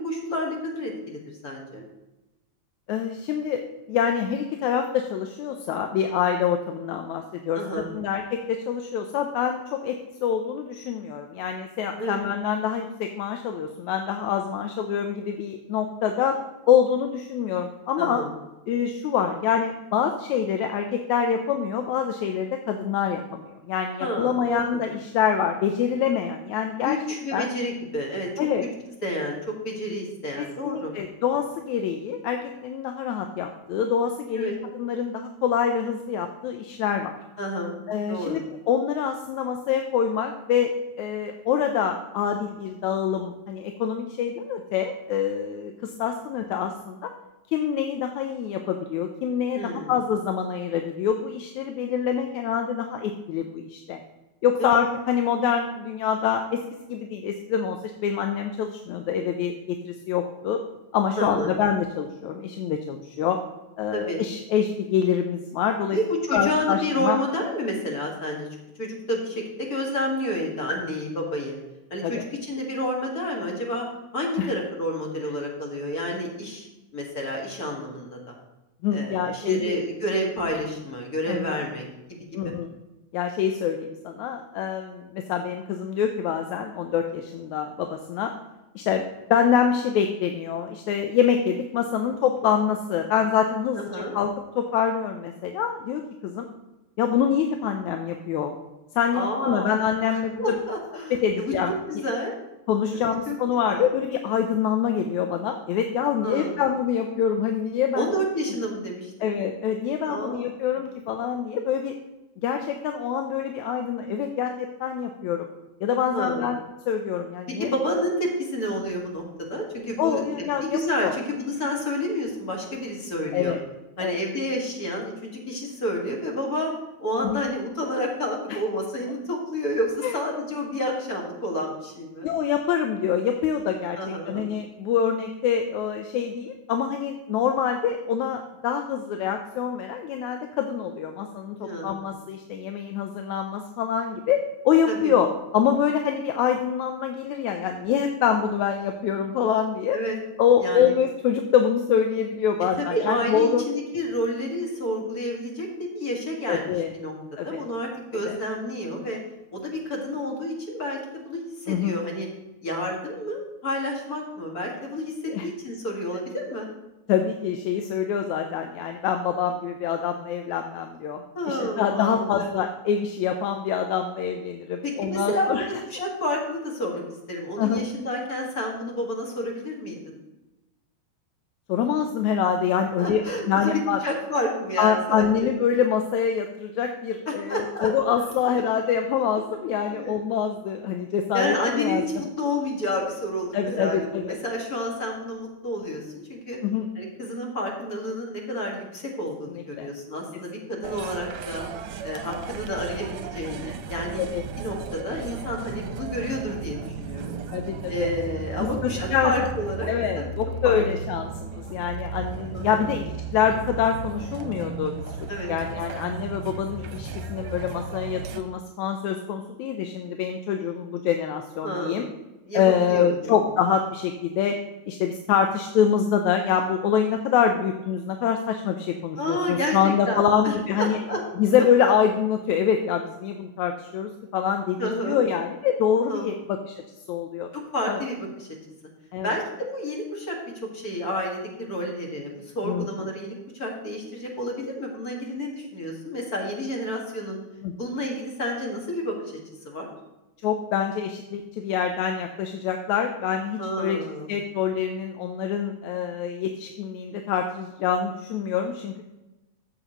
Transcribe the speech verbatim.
Koşullar ne kadar etkilidir sence? Eee, şimdi, yani, her iki taraf da çalışıyorsa, bir aile ortamından Hı bahsediyoruz, kadın da hı. erkek de çalışıyorsa ben çok etkisi olduğunu düşünmüyorum. Yani, sen sen Evet. benden daha yüksek maaş alıyorsun, ben daha az maaş alıyorum gibi bir noktada olduğunu düşünmüyorum. Hı Ama, hı. eee, şu var, yani, bazı şeyleri erkekler yapamıyor, bazı şeyleri de kadınlar yapamıyor. Yani, Ha, yapılamayan da anladım. işler var, becerilemeyen. Yani, Güç ve gerçekten beceri gibi. Evet, çok Evet. güç isteyen, çok beceri isteyen. Doğru. Kesinlikle. Doğası gereği erkeklerin daha rahat yaptığı, doğası gereği Evet. kadınların daha kolay ve hızlı yaptığı işler var. Hı hı. Eee, şimdi Doğru. onları aslında masaya koymak ve, eee, orada adil bir dağılım, hani, ekonomik şeyden öte, eee, kıstastan öte aslında kim neyi daha iyi yapabiliyor, kim neye daha Hımm. fazla zaman ayırabiliyor, bu işleri belirlemek herhâlde daha etkili bu işte. Yoksa Evet. artık, hani, modern dünyada eskisi gibi değil. Eskiden olsa, işte, benim annem çalışmıyordu, eve bir getirisi yoktu ama Hı şu anda hı. ben de çalışıyorum, eşim de çalışıyor. Eee, Tabii. eş eş bir gelirimiz var. Ve Dolayısıyla bu çocuğa da bir rol karşılaştırmak model mi mesela sence? Çünkü çocuk da bir şekilde gözlemliyor evde anneyi, babayı. Hani, Tabii. çocuk için de bir rol model mi? Acaba hangi tarafı rol model olarak alıyor? Yani iş mesela, iş anlamında da. Hımm. Eee, Ya, şeyi işleri, görev paylaşımı, Hı görev hı. vermek gibi Hı gibi. hı. Ya, şeyi söyleyeyim sana, emm, mesela benim kızım diyor ki bazen on dört yaşında babasına, işte, benden bir şey bekleniyor, işte, yemek yedik, masanın toplanması. Ben zaten Hı hızlıca hı. kalkıp toparlıyorum mesela. Diyor ki kızım, "Ya, bunu niye hep annem yapıyor? Sen yapsana, ben A! annemle burada sohbet E, bu edeceğim, çok bir güzel. Bu konuşacağımız çok konu var." güzel. diyor. Böyle bir aydınlanma geliyor bana. Evet, ya, niye hep Hıı. ben bunu yapıyorum? Hani, niye ben on dört yaşında mı demiştin? Evet, evet, "Niye ben bunu A! yapıyorum ki?" falan diye böyle bir gerçekten o an böyle bir aydınla Evet, ya, hep ben yapıyorum ya da bazen ben Hıı. söylüyorum, "Ya, niye" Peki babanın tepkisi ne oluyor bu noktada? Çünkü bu O, ya ya, tepki güzel. yapıyor. Çünkü bunu sen söylemiyorsun, başka biri söylüyor. Evet, Hani, evet. evde yaşayan üçüncü kişi söylüyor ve baba o Hı anda, hı. hani, utanarak kalkıp o masayı mı topluyor yoksa sadece o bir akşamlık olan bir şey mi? Yo, yaparım diyor. Yapıyor da Hı gerçekten. hı. Hani, bu örnekte, ııı, şey değil ama, hani, normalde ona daha hızlı reaksiyon veren genelde kadın oluyor. Masanın Hıı. toplanması, işte, yemeğin hazırlanması falan gibi. O Tabii. yapıyor ama, böyle, hani, bir aydınlanma gelir ya, "Ya, niye hep ben bunu ben yapıyorum?" falan diye. Evet, O o yani ve çocuk da bunu söyleyebiliyor E, bazen. tabii Yani aile doğru içindeki rolleri sorgulayabilecek de bir yaşa gelmiş Tabii, bir noktada. tabii, Bunu artık tabii. gözlemliyor ve o da bir kadın olduğu için belki de bunu Hı hı. hissediyor. Hani, yardım mı, paylaşmak mı? Belki de bunu hissettiği için soruyor olabilir mi? Tabii ki şeyi söylüyor zaten, yani, "Ben babam gibi bir adamla evlenmem." diyor. İşte, Hıı, "Da daha fazla anladım. ev işi yapan bir adamla evlenirim." Peki, Ondan mesela sonra burada kuşak farkını da sormak isterim. Onun Hı hı. yaşındayken sen bunu babana sorabilir miydin? Soramazdım herhâlde. Yani, öyle, Bu yani, da bir a kuşak farkı mı a yani sence? annemi böyle masaya yatıracak bir, eee, soru asla herhâlde yapamazdım. Yani, olmazdı. Hani, Yani, cesaret annenin hiç edemezdim. mutlu olmayacağı bir soru olurdu Tabii, tabii, herhâlde bu. tabii. Mesela şu an sen buna mutlu oluyorsun çünkü, Hı hı. hani, kızının farkındalığının ne kadar yüksek olduğunu Kesinlikle, görüyorsun. Aslında bir kadın kesinlikle. olarak da, eee, hakkını da arayabileceğini, yani, Tabii. bir noktada insan, hani, bunu görüyordur diye düşünüyorum. Tabii, tabii. Eee, Biz ama kuşak çocukken farkı olarak Evet, tabii çok yoktu öyle farklı. şansımız. Yani, Hı annem Ya, bir hı. de ilişkiler bu kadar konuşulmuyordu biz Evet. çocukken. Yani, anne ve babanın ilişkisinin böyle masaya yatırılması falan söz konusu değildi. Şimdi benim çocuğum, bu jenerasyon diyeyim, Hıı. Yapabiliyor eee, bunu. çok rahat bir şekilde, işte, biz tartıştığımızda da "Ya, bu olayı ne kadar büyüttünüz, ne kadar saçma bir şey A! konuşuyorsunuz şu anda." Gerçekten. falan gibi, hani, bize böyle aydınlatıyor. Evet, "Ya, biz niye bunu tartışıyoruz ki?" falan Hı dedirtiyor hı. yani ve doğru bir Hıı. bakış açısı oluyor. Çok farklı bir bakış açısı. Evet. Belki de bu yeni kuşak birçok şeyi, ailedeki rolleri, bu Hı hı. sorgulamaları yeni kuşak değiştirecek olabilir mi? Bununla ilgili ne düşünüyorsun? Mesela yeni jenerasyonun Hı hı. bununla ilgili sence nasıl bir bakış açısı var? Çok bence eşitlikçi bir yerden yaklaşacaklar. Ben hiç böyle Hıı. cinsiyet rollerinin onların, eee, yetişkinliğinde tartışacağını düşünmüyorum. Çünkü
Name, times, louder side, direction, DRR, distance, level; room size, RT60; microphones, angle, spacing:
voice 1, 0.0-1.8 7.6-7.9 12.0-12.2 18.0-18.3 24.0-24.8 26.8-28.5 29.0-30.9 34.4-34.6 37.4-37.7 38.0-38.4 49.5-49.9 54.6-54.8 61.2-61.6 63.9-64.2 65.9-68.5 68.8-71.6 71.9-73.9 74.1-78.3 78.9-82.2 82.4-82.5 93.7-94.2 99.1-99.7 100.1-102.3 102.9-103.4 103.7-103.9 106.2-106.6 107.9-109.1 110.0-110.5 110.9-111.0 116.1-116.5 117.6-123.6 124.0-126.7 127.0-132.3 134.0-134.5 141.5-142.0 144.9-145.1 149.9-150.2 150.6-150.9 152.8-157.1 157.4-159.2 159.5-161.0 161.2-162.3 162.6-165.1 165.4-166.7 171.4-172.5 174.8-177.0 177.3-180.2 183.0-185.5 187.3-187.9 189.9-190.2 191.3-196.6 197.0-201.6 202.0-204.2 204.6-207.4 207.9-210.3 210.6-210.8 212.5-212.8 215.3-215.5 221.6-222.1 222.4-222.6 222.9-223.4 229.2-231.2 231.6-231.7 234.8-235.2 236.1-236.3 237.7-238.5 239.2-247.4 247.8-249.4 249.7-249.9 253.6-254.3, left 1 dB, 35° left, 0 dB, 2.0 m, -30 dB
voice 2, 2.9-3.6 3.9-16.4 16.7-18.2 18.7-27.0 27.3-27.5 28.4-28.6 30.4-37.1 37.9-40.7 41.0-47.1 47.5-54.0 54.4-56.6 56.9-60.6 60.9-63.4 63.8-66.0 66.3-67.2 72.0-72.2 74.4-74.5 78.8-79.8 81.3-81.6 82.3-82.7 83.1-88.3 88.8-89.0 89.3-94.3 94.6-96.5 97.0-98.6 99.0-100.6 101.1-101.7 102.7-108.1 109.2-111.9 112.4-115.5 115.8-116.6 116.9-117.7 120.0-121.1 123.3-123.6 124.0-124.2 127.2-127.4 130.0-130.2 132.2-150.0 150.4-153.6 156.5-156.9 157.4-157.6 158.3-158.4 161.7-162.0 165.3-165.5 167.1-175.7 177.6-177.9 181.7-183.2 183.5-184.0 184.8-192.0 193.5-194.4 196.6-196.9 199.5-199.9 200.8-200.9 204.2-204.4 207.5-208.1 208.6-209.4 209.9-222.1 222.5-224.6 224.9-231.0 231.4-236.7 237.1-237.5 237.9-238.0 239.1-239.3 242.6-242.9 247.6-247.7 250.4-254.0 254.3-259.0, left 8 dB, 85° left, 5 dB, 2.1 m, -25 dB
sound 1, 200.8-218.4, right 5 dB, 75° right, 1.8 m, -35 dB
13.0 x 8.3 x 3.0 m, 1.0 s
omnidirectional pair, 3.3 m